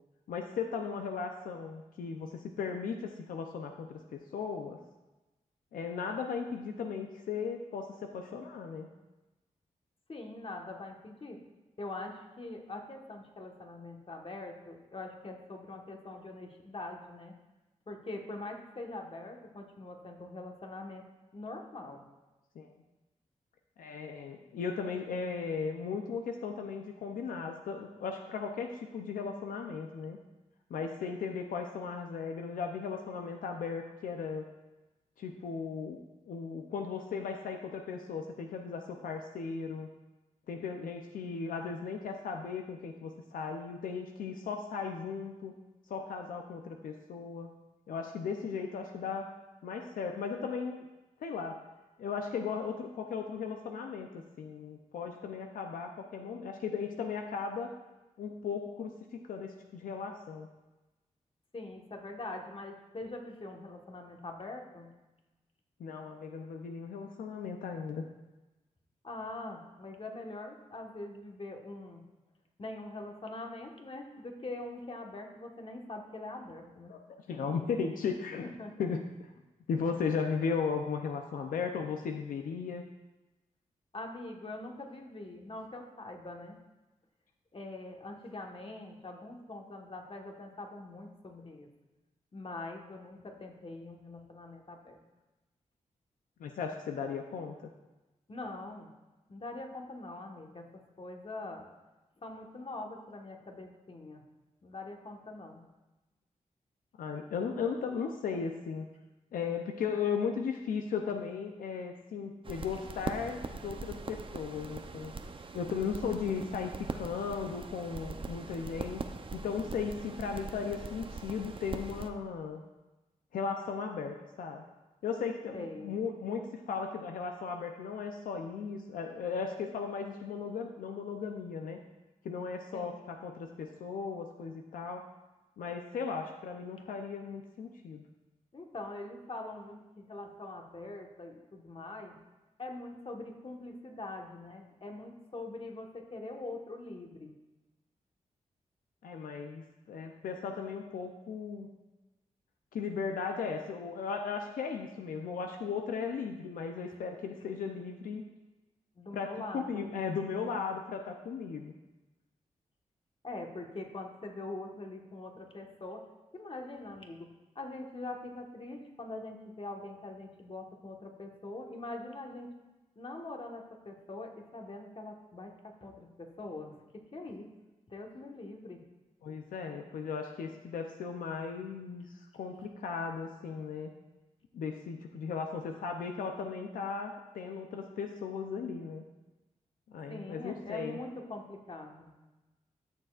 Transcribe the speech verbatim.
Mas se você tá numa relação que você se permite a se relacionar com outras pessoas, é, nada vai impedir também que você possa se apaixonar, né? Sim, nada vai impedir. Eu acho que a questão de relacionamento aberto, eu acho que é sobre uma questão de honestidade, né? Porque por mais que seja aberto, continua sendo um relacionamento normal. Sim. É, e eu também, é muito uma questão também de combinar. Então, eu acho que para qualquer tipo de relacionamento, né? Mas você entender quais são as regras. Eu já vi relacionamento aberto que era tipo, o, quando você vai sair com outra pessoa, você tem que avisar seu parceiro. Tem pe- gente que às vezes nem quer saber com quem que você saiu. Tem gente que só sai junto, só casal com outra pessoa. Eu acho que desse jeito eu acho que dá mais certo. Mas eu também, sei lá, eu acho que é igual a outro, qualquer outro relacionamento, assim. Pode também acabar a qualquer momento. Acho que a gente também acaba um pouco crucificando esse tipo de relação. Sim, isso é verdade, mas você já viveu um relacionamento aberto? Não, amiga, não vai vir nenhum relacionamento ainda. Ah, mas é melhor, às vezes, viver um nenhum relacionamento, né? Do que um que é aberto e você nem sabe que ele é aberto, né? Realmente. E você já viveu alguma relação aberta ou você viveria? Amigo, eu nunca vivi, não que eu saiba, né? É, antigamente, alguns bons anos atrás, eu pensava muito sobre isso, mas eu nunca tentei um relacionamento aberto. Mas você acha que você daria conta? Não, não daria conta não, amiga. Essas coisas são muito novas para minha cabecinha. Não daria conta não. Ah, eu não, eu não, ta- não sei, assim. É, porque eu- é muito difícil eu também é, sim, é, gostar de outras pessoas, assim. Eu também não sou de sair ficando com muita gente. Então não sei se pra mim faria sentido ter uma relação aberta, sabe? Eu sei que tem- Sei. mu- muito se fala que a relação aberta não é só isso. É, é, acho que eles falam mais de monogamia, não monogamia, né? Que não é só Sim. ficar com outras pessoas, coisa e tal. Mas sei lá, acho que pra mim não faria muito sentido. Então, eles falam muito que relação aberta e tudo mais é muito sobre cumplicidade, né? É muito sobre você querer o outro livre. É, mas é, pensar também um pouco que liberdade é essa. Eu, eu, eu acho que é isso mesmo. Eu acho que o outro é livre, mas eu espero que ele seja livre Do para meu estar comigo, lado. é do meu lado para estar comigo. É, porque quando você vê o outro ali com outra pessoa, imagina, amigo, a gente já fica triste quando a gente vê alguém que a gente gosta com outra pessoa. Imagina a gente namorando essa pessoa e sabendo que ela vai ficar com outras pessoas. Que que é isso? Deus me livre. Pois é, pois eu acho que esse que deve ser o mais complicado, assim, né? Desse tipo de relação. Você saber que ela também tá tendo outras pessoas ali, né? Ai, mas Sim, não é, é sei. muito complicado.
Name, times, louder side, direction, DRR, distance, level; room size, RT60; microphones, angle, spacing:
voice 1, 0.3-4.8 5.7-8.9 22.6-22.7 23.8-30.2 30.7-34.4 35.2-36.0 36.3-39.9 40.5-45.5 45.9-47.5 47.9-49.3 49.6-50.9 51.2-51.6 52.0-54.1 54.4-57.7 58.2-60.5 65.8-68.0 76.9-77.0 77.3-78.5 78.8-79.3 79.7-82.8 96.4-97.7 107.0-108.9 109.3-115.1 115.5-119.0 119.3-122.6 123.3-124.6 125.0-131.8 132.2-135.1 135.6-138.0 149.0-151.7 152.7-158.2 159.1-161.7 179.2-183.9 184.5-189.0 189.9-191.0, left 5 dB, 90° left, 4 dB, 0.6 m, -36 dB
voice 2, 10.1-11.4 11.8-17.3 17.9-21.0 21.3-22.0 61.5-64.9 69.0-72.0 72.6-76.9 77.3-77.7 78.4-79.0 83.9-86.6 87.5-91.7 92.3-95.0 98.3-98.9 99.3-101.7 102.2-104.2 104.6-105.6 125.5-125.9 132.7-132.9 138.5-142.2 142.6-147.3 159.0-159.9 163.2-166.0 166.3-167.3 167.5-172.5 173.0-176.8 177.1-177.5 177.9-178.8 190.1-192.1, left 2 dB, 40° left, 3 dB, 1.3 m, -43 dB
sound 1, 112.5-122.1, right 4 dB, 40° right, 0.7 m, -42 dB
13.0 x 6.7 x 2.4 m, 1.1 s
cardioid pair, 60°, 14 cm